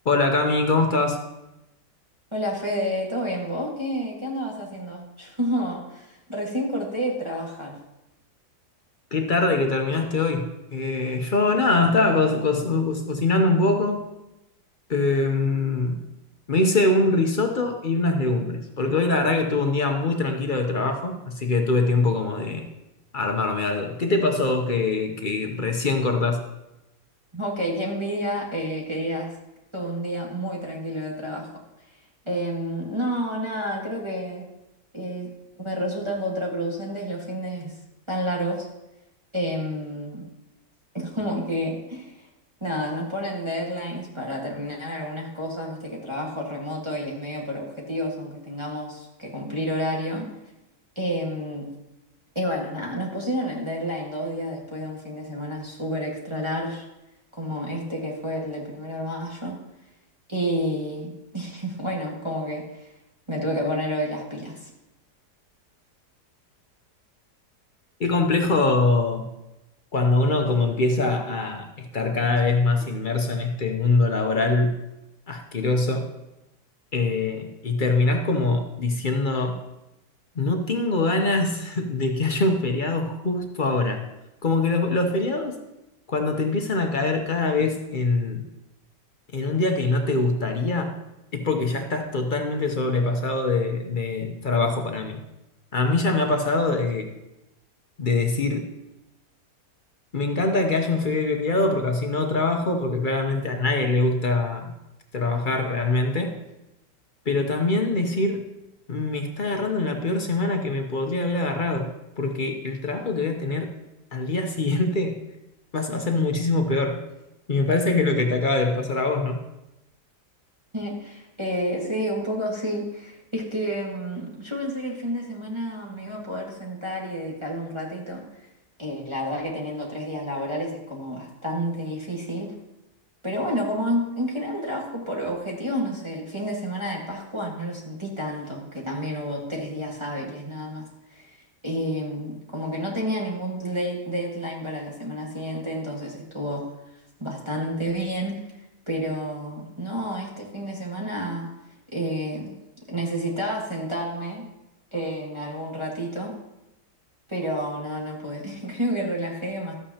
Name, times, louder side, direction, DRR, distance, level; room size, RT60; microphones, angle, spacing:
voice 1, 0.0-1.2 9.1-14.1 14.9-16.0 16.5-22.6 23.1-26.4 68.0-69.3 69.9-74.8 75.3-76.1 76.9-79.6 80.4-84.0 84.4-85.6 86.1-88.4 89.3-90.9 91.3-95.2 95.7-97.1 98.0-98.7 100.1-104.7 105.1-106.4 107.3-108.5 108.9-113.7 114.1-115.2 115.7-117.0 117.5-119.4, left 3 dB, 45° left, 4 dB, 0.6 m, -23 dB
voice 2, 2.3-7.8 27.3-29.4 29.7-31.5 32.2-34.4 34.9-35.3 35.6-37.7 38.1-38.7 39.3-40.2 40.9-42.3 42.6-50.3 50.9-51.7 52.3-56.8 57.3-59.6 60.3-62.9 63.3-64.7 120.7-128.2 128.8-132.5 133.2-141.4 141.6-146.7 147.2-148.5 148.9-151.5 151.9-152.6 152.9-154.5 154.9-156.4 157.3-159.7, equal, 15° right, -3 dB, 1.5 m, -30 dB
13.5 x 8.5 x 2.9 m, 0.94 s
omnidirectional pair, 1.8 m